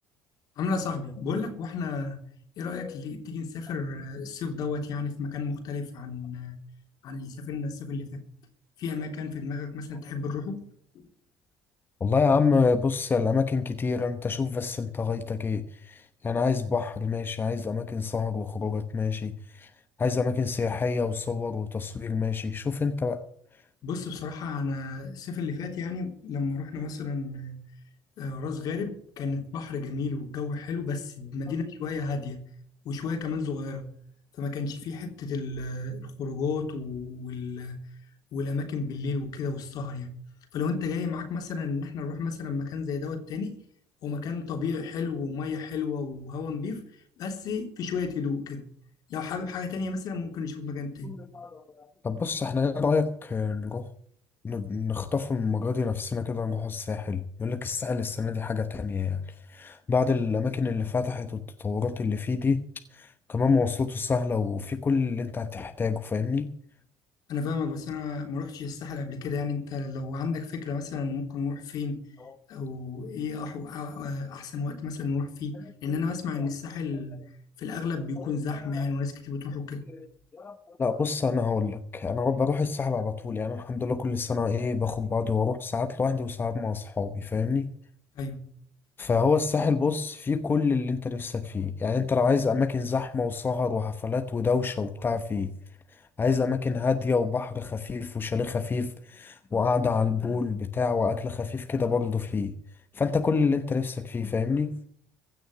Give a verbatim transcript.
عاملة صاحبي بقول لك واحنا ايه رأيك اللي تيجي نسافر الصيف دوت يعني في مكان مختلف عن عن اللي سافرنا الصيف اللي فات. في اماكن في دماغك مثلا تحب نروحه؟ والله يا عم، بص الأماكن كتير. أنت شوف بس أنت غايتك إيه؟ يعني عايز بحر ماشي، عايز أماكن سهر وخروجات ماشي، عايز أماكن سياحية وصور وتصوير ماشي. شوف أنت بقى. بص بصراحة انا الصيف اللي فات يعني لما رحنا مثلا آه، راس غارب كانت بحر جميل والجو حلو، بس المدينة شوية هادية وشوية كمان صغيرة، فما كانش فيه حتة ال- الخروجات وال والاماكن بالليل وكده والسهر يعني. فلو انت جاي معاك مثلا ان احنا نروح مثلا مكان زي دوت تاني، هو مكان طبيعي حلو وميه حلوه وهواء نضيف، بس في شويه هدوء كده. لو حابب حاجه تانية مثلا ممكن نشوف مكان تاني. طب بص، إحنا إيه رأيك نروح ن- نخطف المرة دي نفسنا كده، نروح الساحل. يقول لك الساحل السنة دي حاجة تانية يعني، بعد الأماكن اللي فتحت والتطورات اللي فيه دي. كمان مواصلاته سهلة وفي كل اللي أنت هتحتاجه، فاهمني؟ انا فاهمك، بس انا ما رحتش الساحل قبل كده يعني. انت لو عندك فكره مثلا ممكن نروح فين، او ايه أح احسن وقت مثلا نروح فيه، لان انا بسمع ان الساحل في الاغلب بيكون زحمه يعني وناس كتير بتروح وكده. لا بص، انا هقول لك، انا بروح الساحل على طول يعني. أنا الحمد لله كل سنه ايه باخد بعضي واروح، ساعات لوحدي وساعات مع اصحابي، فاهمني؟ ايوه. فهو الساحل بص فيه كل اللي انت نفسك فيه يعني. انت لو عايز اماكن زحمه وسهر وحفلات ودوشه وبتاع، فيه. عايز اماكن هاديه وبحر خفيف وشاليه خفيف وقعده على البول بتاع واكل خفيف كده، برضه فيه. فانت كل اللي انت نفسك فيه، فاهمني؟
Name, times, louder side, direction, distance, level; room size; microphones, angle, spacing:
voice 1, 0.6-2.2 2.6-6.5 7.0-8.2 8.8-10.6 23.8-27.6 28.2-32.4 32.8-33.9 34.4-37.8 38.3-40.1 40.5-43.5 44.0-46.8 47.2-48.6 49.1-51.1 67.3-72.0 72.5-77.2 77.6-79.8 88.1-88.4, left 4 dB, 60° left, 3.3 m, -32 dB
voice 2, 12.0-19.7 20.0-23.2 51.0-53.9 54.4-62.6 62.9-66.5 72.2-72.3 75.9-76.0 78.2-78.8 79.9-80.1 80.3-87.7 89.0-95.5 95.9-102.5 102.9-104.8, left 5 dB, 30° left, 1.1 m, -27 dB
16.0 x 6.3 x 9.7 m
supercardioid pair, 80°, 7 cm